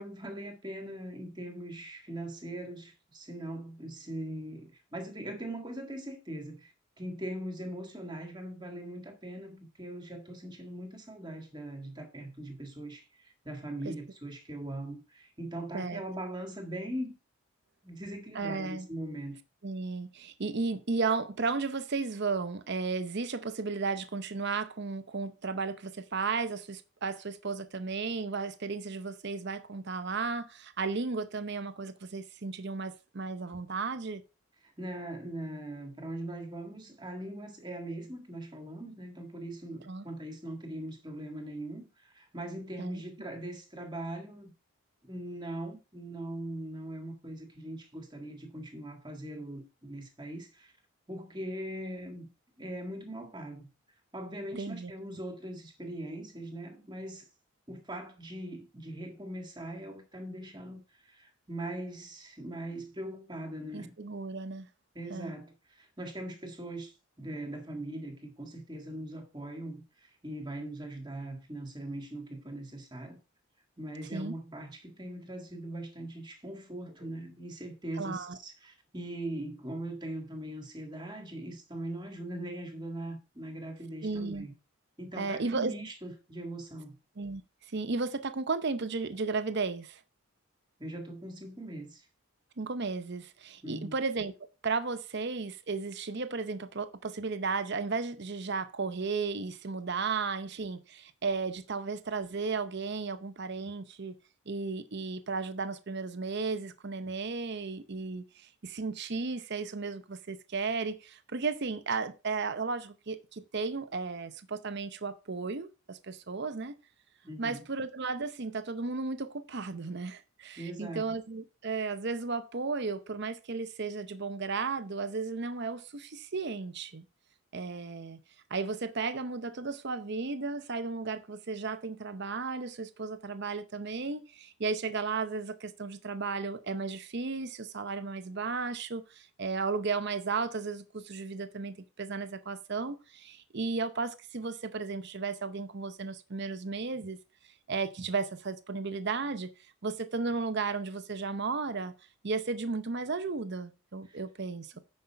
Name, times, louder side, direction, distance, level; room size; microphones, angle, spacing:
voice 1, 0.0-17.2 17.8-19.4 34.6-44.5 45.1-50.7 51.1-52.3 52.6-53.7 54.1-57.2 57.7-63.9 65.0-66.9 67.2-73.2 73.8-84.5 85.0-86.9 90.8-92.1 93.6-93.9 117.2-117.6 120.6-121.1 154.1-154.2, right 1 dB, 20° right, 1.7 m, -41 dB
voice 2, 18.3-18.9 19.6-34.2 39.9-40.0 42.8-43.0 54.6-54.9 63.7-64.7 65.1-65.3 74.1-74.3 78.0-78.4 84.0-84.5 85.2-85.7 87.2-87.4 87.7-90.0 92.6-94.3 94.6-104.1 104.5-116.7 117.4-127.0 127.5-128.2 128.5-147.2 147.7-149.5 149.8-151.9 152.2-154.8, right 4 dB, 50° right, 0.7 m, -34 dB
9.6 x 5.5 x 4.5 m
head